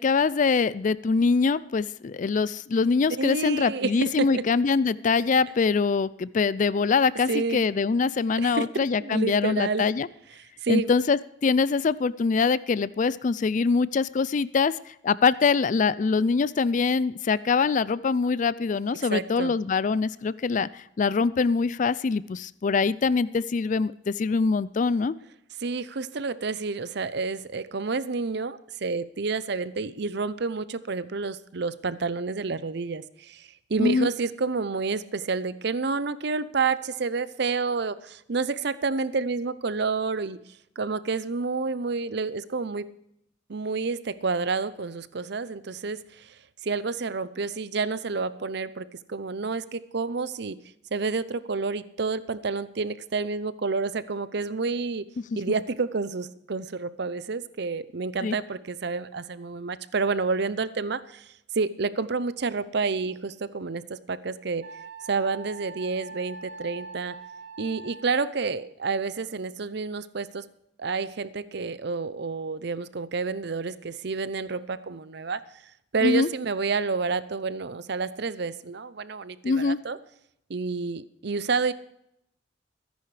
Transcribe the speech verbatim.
Platicabas de de tu niño, pues, eh, los los niños crecen Sí. rapidísimo y cambian de talla, pero que pe de volada, casi que Sí. de una semana a otra ya cambiaron la Literal. talla. Sí. Entonces, tienes esa oportunidad de que le puedes conseguir muchas cositas. Aparte, la la los niños también se acaban la ropa muy rápido, ¿no? Sobre todo Exacto. los varones, creo que la la rompen muy fácil y, pues, por ahí también te sirve te sirve un montón, ¿no? Sí, justo lo que te iba a decir, o sea, es, eh, como es niño, se tira, se avienta y y rompe mucho, por ejemplo, los los pantalones de las rodillas. Y mi hijo Ujú. sí es como muy especial de que: "No, no quiero el parche, se ve feo, o no es exactamente el mismo color", y como que es muy, muy le es como muy muy, este, cuadrado con sus cosas. Entonces, si algo se rompió, sí, ya no se lo va a poner porque es como: "No, es que, ¿cómo si se ve de otro color y todo el pantalón tiene que estar del mismo color?". O sea, como que es muy idiático con sus con su ropa a veces, que me encanta Sí. porque sabe hacer muy buen match. Pero bueno, volviendo al tema, sí, le compro mucha ropa ahí, justo como en estas pacas que, o sea, van desde diez, veinte, treinta. Y y claro que a veces en estos mismos puestos hay gente que o o digamos, como que hay vendedores que sí venden ropa como nueva, pero yo sí Ujú. me voy a lo barato, bueno, o sea, las tres Bs, ¿no? Bueno, bonito y Ujú. barato, y y usado y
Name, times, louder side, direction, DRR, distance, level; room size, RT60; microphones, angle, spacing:
voice 1, 0.0-10.1 10.7-25.1 33.8-34.1 58.2-58.4 76.0-76.3 79.4-79.8, left 4 dB, 45° left, 18 dB, 0.4 m, -24 dB
voice 2, 3.2-4.4 7.3-7.6 8.4-9.9 10.6-10.9 19.0-19.5 25.6-40.4 40.8-42.9 43.5-46.3 46.6-50.6 50.9-55.0 55.4-61.3 61.5-64.7 65.1-67.1 67.6-70.5 70.8-75.4 75.9-80.0 80.5-81.7, right 4 dB, 60° right, 15 dB, 0.7 m, -29 dB
Wind instrument woodwind instrument, 64.6-68.4, right 3 dB, 85° right, 2.6 m, -43 dB
23.0 x 10.5 x 3.3 m, 0.77 s
head